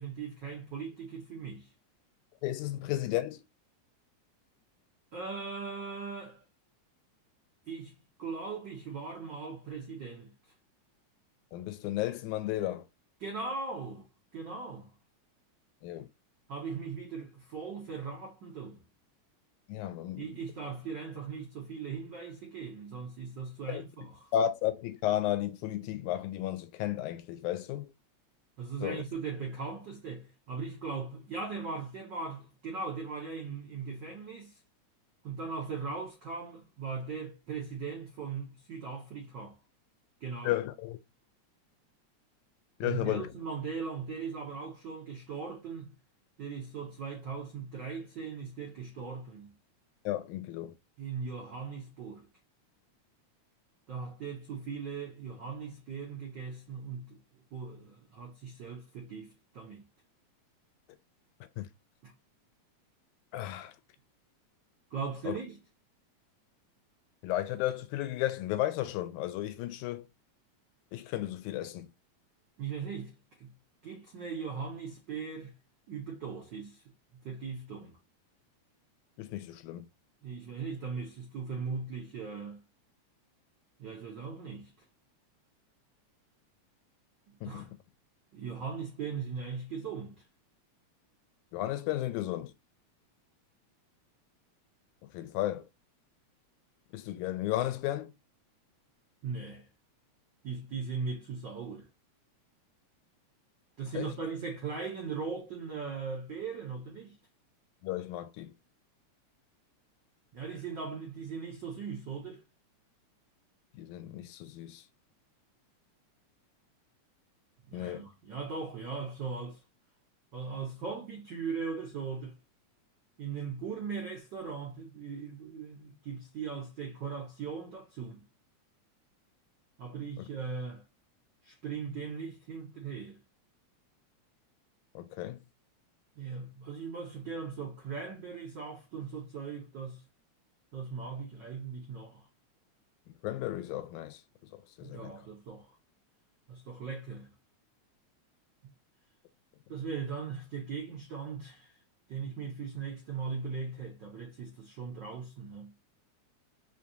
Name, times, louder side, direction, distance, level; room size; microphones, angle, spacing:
voice 1, 0.0-1.7 5.1-6.4 7.7-10.3 13.2-14.1 14.3-14.9 16.5-18.8 20.2-24.3 28.6-34.6 35.2-39.6 40.2-40.5 42.8-45.9 46.4-49.5 51.0-52.3 53.9-57.2 57.5-59.8 62.0-62.1 64.9-65.6 72.6-73.6 73.8-75.6 75.9-78.0 80.2-82.6 83.8-84.7 87.4-87.7 88.3-90.2 99.2-99.7 100.4-101.9 103.8-107.2 110.3-112.4 117.7-119.6 120.3-122.4 123.2-128.2 129.8-130.8 131.4-133.2 136.2-140.0 140.7-142.3 144.8-145.7 146.5-147.3 149.7-151.8 152.1-155.7, right 5 dB, 90° right, 0.9 m, -39 dB
voice 2, 2.4-3.4 11.5-12.9 15.8-16.1 19.7-20.3 23.7-23.8 24.3-27.9 28.8-29.0 40.4-41.0 42.8-43.3 50.1-50.7 61.4-61.7 63.3-63.8 65.3-65.4 67.2-70.1 70.9-71.9 79.2-79.9 87.4-87.7 91.5-92.5 95.0-95.7 96.9-98.1 103.9-104.1 107.8-108.5 113.7-114.8 117.7-118.1 130.2-130.3 135.0-135.4 143.2-145.1, left 13 dB, 90° left, 2.0 m, -34 dB
4.9 x 2.4 x 2.7 m
omnidirectional pair, 3.3 m